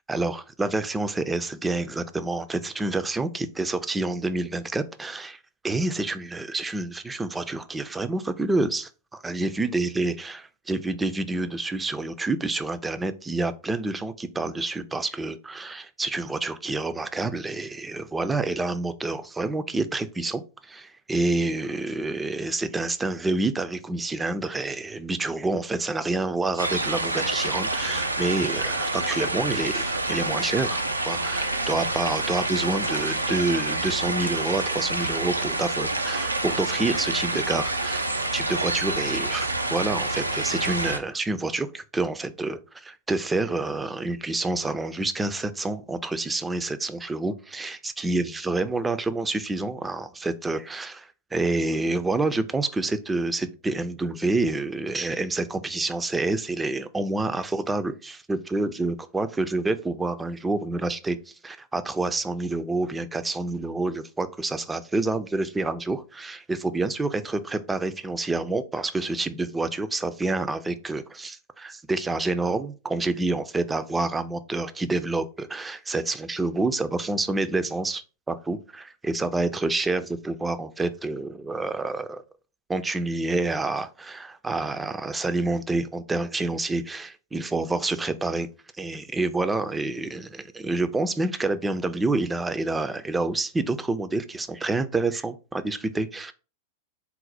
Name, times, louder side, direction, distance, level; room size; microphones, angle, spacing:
voice 1, 0.1-5.4 5.6-10.4 10.7-82.2 82.7-88.5 88.8-96.3, right 2 dB, 10° right, 0.4 m, -28 dB
sound 1, 26.6-41.0, right 2 dB, 85° right, 0.4 m, -27 dB
4.2 x 2.1 x 4.0 m
figure-of-eight pair, 90°, 0 cm